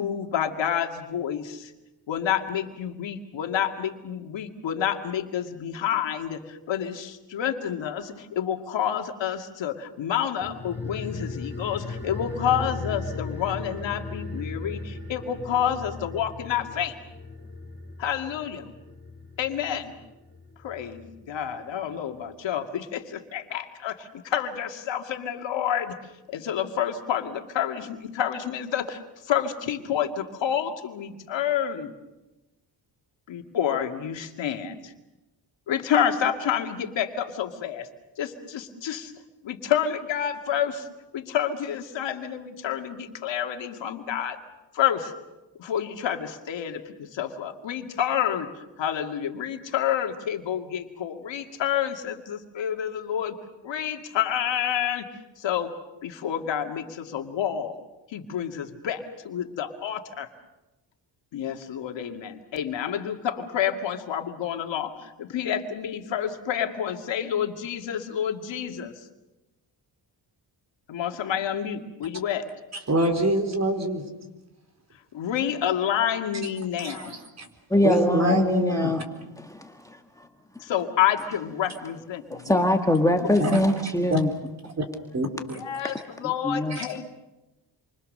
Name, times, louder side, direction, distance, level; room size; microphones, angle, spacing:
voice 1, 0.0-1.7 2.1-17.0 18.0-18.7 19.4-19.9 20.6-26.0 26.3-31.9 33.3-34.9 35.7-37.9 38.2-39.1 39.4-40.9 41.1-44.4 44.7-45.1 45.6-53.4 53.6-55.1 55.4-57.8 58.1-60.3 61.3-68.9 70.9-72.4 75.1-77.2 80.6-82.7 83.1-83.6 85.6-87.0, left 9 dB, 80° left, 2.2 m, -29 dB
sound 1, 10.4-21.3 21.6-21.7, left 3 dB, 25° left, 5.4 m, -37 dB
voice 2, 72.9-74.0 76.8-77.5 77.8-79.0 83.4-83.6 84.1-84.2 84.8-84.9 85.1-85.3 86.7-86.8, right 1 dB, 35° right, 4.2 m, -25 dB
voice 3, 77.7-79.0 79.4-80.0 82.3-84.3 86.4-86.8, left 1 dB, 5° left, 1.6 m, -23 dB
27.5 x 24.5 x 6.6 m
cardioid pair, 105°, 44 cm